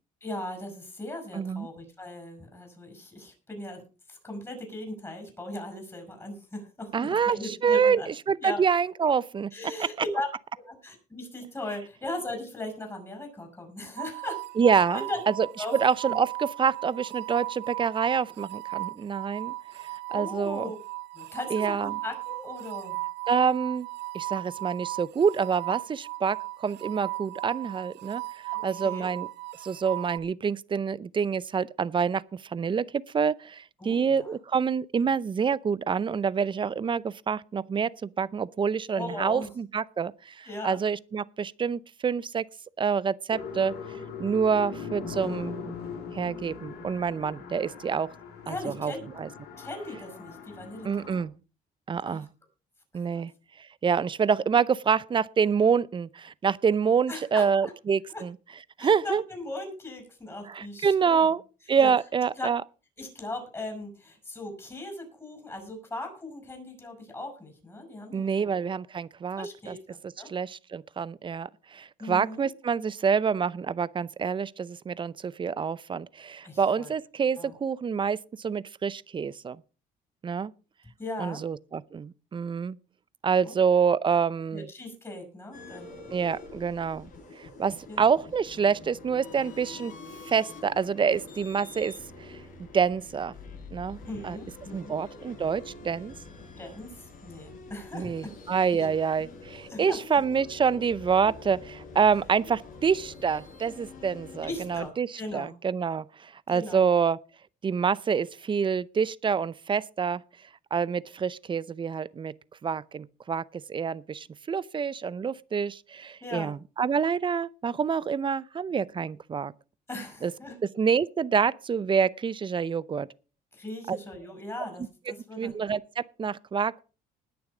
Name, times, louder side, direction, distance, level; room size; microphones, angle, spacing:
voice 1, 0.2-3.8 4.1-8.1 8.4-8.6 9.5-10.3 10.7-14.4 14.7-15.2 15.6-15.8 16.1-16.2 20.1-20.8 21.1-23.0 28.5-29.1 33.8-34.3 38.9-39.5 40.4-40.8 48.5-49.0 49.6-51.0 52.0-52.2 52.9-53.2 57.1-57.7 58.1-58.2 58.8-61.3 61.8-61.9 62.4-62.5 63.0-68.6 69.3-70.3 72.0-72.5 76.4-76.9 77.4-77.5 81.0-81.4 83.4-83.5 84.5-86.0 87.9-88.0 94.1-94.9 96.6-98.3 98.7-98.9 99.7-100.0 104.4-105.5 106.5-106.8 116.2-116.5 119.9-120.5 123.5-125.5, left 1 dB, 15° left, 6.7 m, -38 dB
voice 2, 1.3-1.7 6.9-9.5 14.6-15.1 15.4-15.5 15.8-20.6 21.5-22.0 23.3-23.9 24.1-26.4 26.6-29.3 29.6-42.4 42.8-43.7 44.2-45.6 46.1-48.1 48.5-49.3 50.8-51.3 51.9-52.3 52.9-53.3 53.8-58.3 58.8-59.2 60.5-61.4 61.7-62.6 68.1-69.7 70.3-79.6 80.2-80.5 81.2-82.8 83.2-84.7 86.1-87.1 87.4-89.9 90.3-91.9 92.2-92.3 92.7-93.3 93.7-94.4 94.7-96.1 97.9-105.1 105.3-107.2 107.6-110.2 110.7-112.3 112.6-119.5 120.2-120.3 120.8-123.1 123.9-124.0 125.4-126.8, right 6 dB, 30° right, 0.6 m, -27 dB
sound 1, 14.0-30.2, right 20 dB, 85° right, 0.9 m, -36 dB
sound 2, 43.3-51.2, left 5 dB, 75° left, 4.9 m, -40 dB
sound 3, 85.5-104.9, left 3 dB, 55° left, 6.5 m, -46 dB
20.0 x 7.0 x 5.0 m
cardioid pair, 110°, 17 cm